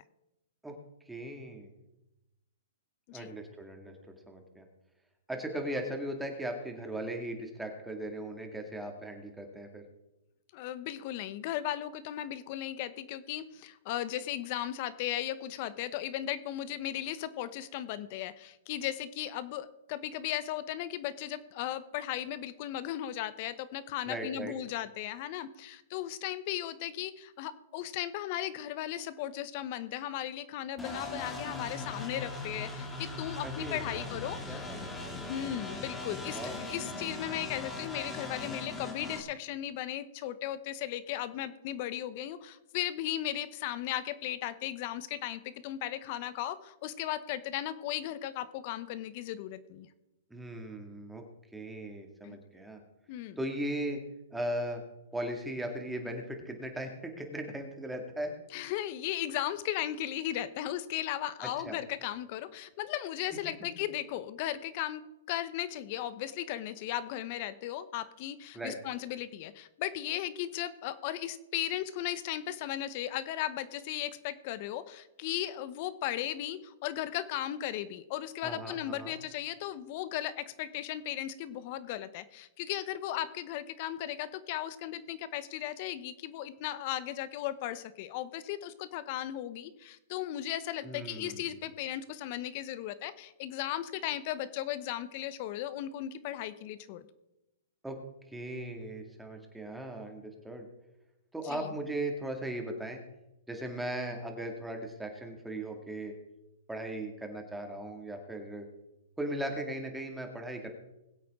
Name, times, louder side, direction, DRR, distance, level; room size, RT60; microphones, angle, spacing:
voice 1, 1.1-1.7 3.1-4.0 4.3-4.6 5.3-9.8 24.0-24.5 33.4-34.1 34.5-35.0 36.3-36.6 50.3-51.2 51.5-52.8 53.4-54.0 54.3-54.8 55.1-58.3 61.4-61.8 68.5-68.8 78.4-79.1 90.8-91.5 97.8-98.0 98.3-100.7 101.3-103.0 103.5-106.2 106.7-108.7 109.2-110.7, right 1 dB, 5° right, 3 dB, 2.2 m, -38 dB
voice 2, 10.5-34.6 35.2-49.9 52.2-52.4 53.1-53.4 58.5-65.0 65.3-97.1 101.4-101.7, left 12 dB, 45° left, 14 dB, 0.9 m, -36 dB
sound 1, 30.8-39.2, left 2 dB, 10° left, 2.5 m, -40 dB
21.0 x 8.3 x 3.7 m, 0.94 s
hypercardioid pair, 135°, 0 cm